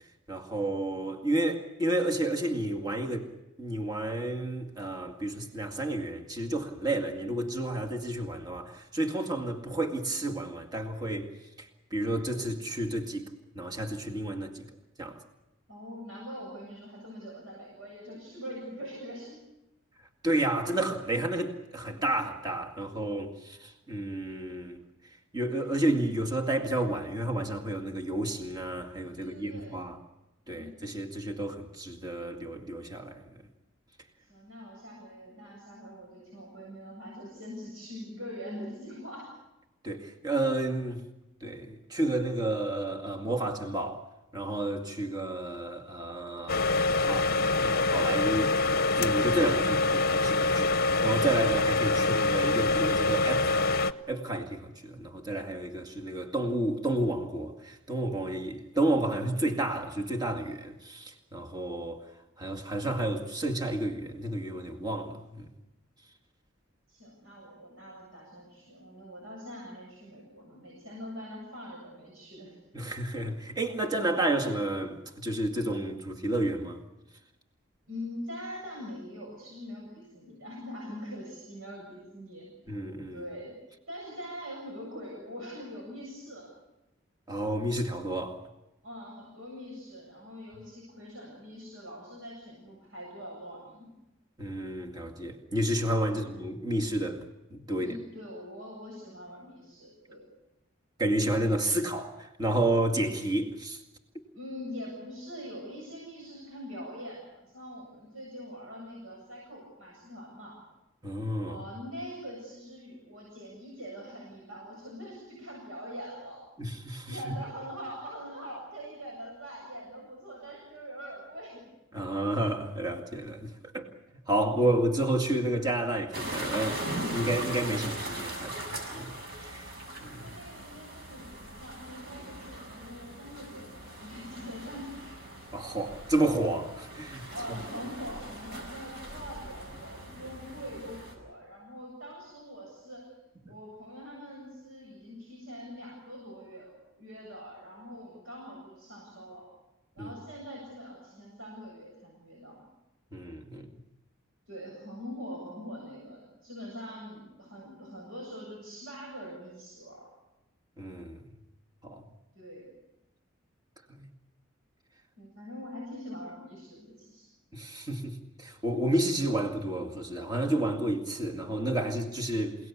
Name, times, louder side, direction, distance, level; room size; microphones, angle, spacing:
voice 1, 0.3-3.3 3.6-11.3 11.6-13.2 13.5-14.6 15.0-15.2 20.2-24.8 25.3-30.0 30.5-33.3 39.8-41.0 41.4-44.1 44.3-48.5 48.9-53.7 54.1-62.0 62.4-65.5 72.7-76.8 82.7-83.2 87.3-88.4 94.4-97.2 97.5-97.9 101.0-103.8 111.0-111.6 116.6-117.3 121.9-123.9 124.3-126.8 127.1-129.7 130.0-130.3 135.5-137.2 150.0-150.1 153.1-153.8 160.8-161.3 161.8-162.0 164.0-164.1 167.5-172.6, right 1 dB, 20° right, 2.1 m, -31 dB
voice 2, 15.7-19.4 29.0-29.7 30.5-30.8 34.3-39.3 66.9-72.5 77.9-82.5 83.1-83.5 83.9-86.5 88.8-93.9 96.1-96.2 97.8-100.2 104.3-110.6 111.5-116.4 117.1-121.6 130.2-135.1 137.3-143.1 143.5-149.5 149.9-152.6 154.5-160.1 162.3-162.7 165.2-167.3, equal, 75° right, 8.0 m, -43 dB
sound 1, 46.5-53.9, left 3 dB, 50° left, 0.8 m, -25 dB
sound 2, 126.1-141.1, right 1 dB, 50° right, 7.6 m, -40 dB
28.5 x 18.5 x 8.6 m
head